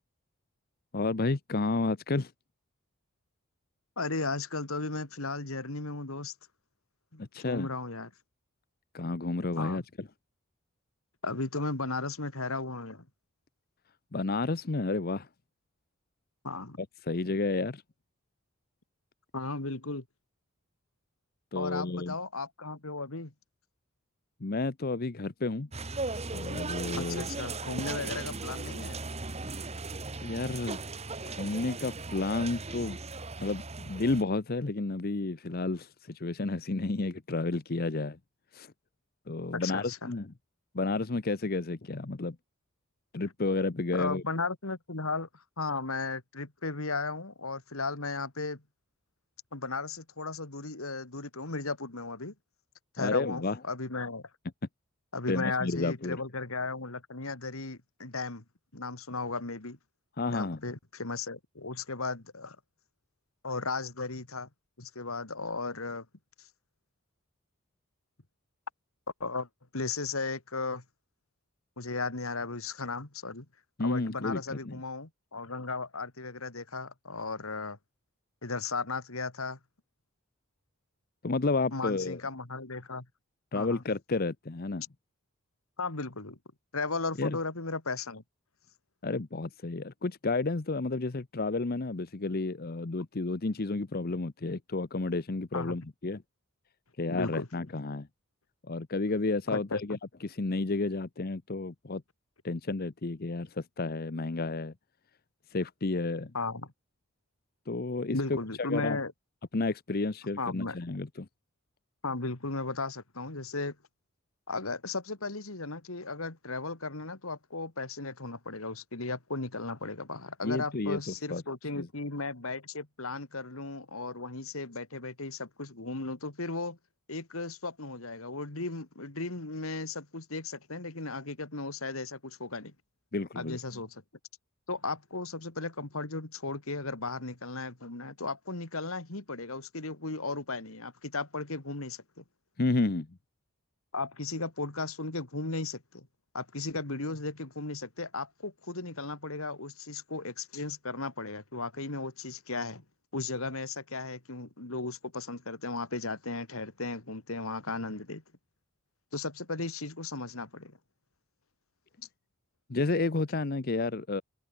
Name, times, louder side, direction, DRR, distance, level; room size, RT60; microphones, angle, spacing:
voice 1, 0.9-2.3 7.2-7.7 8.9-10.1 14.1-15.3 16.8-17.8 21.5-22.2 24.4-25.7 26.3-27.3 30.2-30.8 31.2-33.0 33.4-38.2 38.5-38.7 39.3-40.3 40.7-42.4 43.1-44.2 53.0-53.6 55.3-56.2 60.2-60.6 73.8-74.8 81.2-82.2 83.5-84.8 87.2-87.4 89.0-96.2 97.0-98.1 98.7-102.0 102.4-104.7 105.5-106.3 107.7-108.2 108.6-109.0 109.5-111.3 120.4-121.4 121.7-121.9 133.1-133.6 142.6-143.2 162.7-164.2, left 3 dB, 45° left, 0.8 m, -31 dB
voice 2, 4.0-6.3 7.1-8.1 9.6-9.8 11.2-13.1 16.4-16.8 19.3-20.0 21.6-23.3 27.0-29.0 39.5-40.1 43.9-45.3 45.6-48.6 49.5-52.3 52.9-54.3 55.1-58.4 58.7-59.8 60.3-62.6 63.4-64.5 64.8-66.1 69.2-69.5 69.7-70.8 71.8-73.5 73.8-77.8 78.4-79.6 81.7-83.1 83.6-83.8 85.8-86.4 86.7-88.2 95.5-95.7 97.1-97.5 99.5-100.0 106.3-106.7 108.1-109.1 110.4-110.8 112.0-113.8 114.5-126.8 127.1-132.7 133.4-134.0 134.7-142.2 143.9-146.1 146.3-152.8 153.1-158.2 159.1-160.8, left 3 dB, 85° left, 2.6 m, -35 dB
sound 1, 25.7-34.2, right 3 dB, 30° right, 1.9 m, -37 dB
open air
head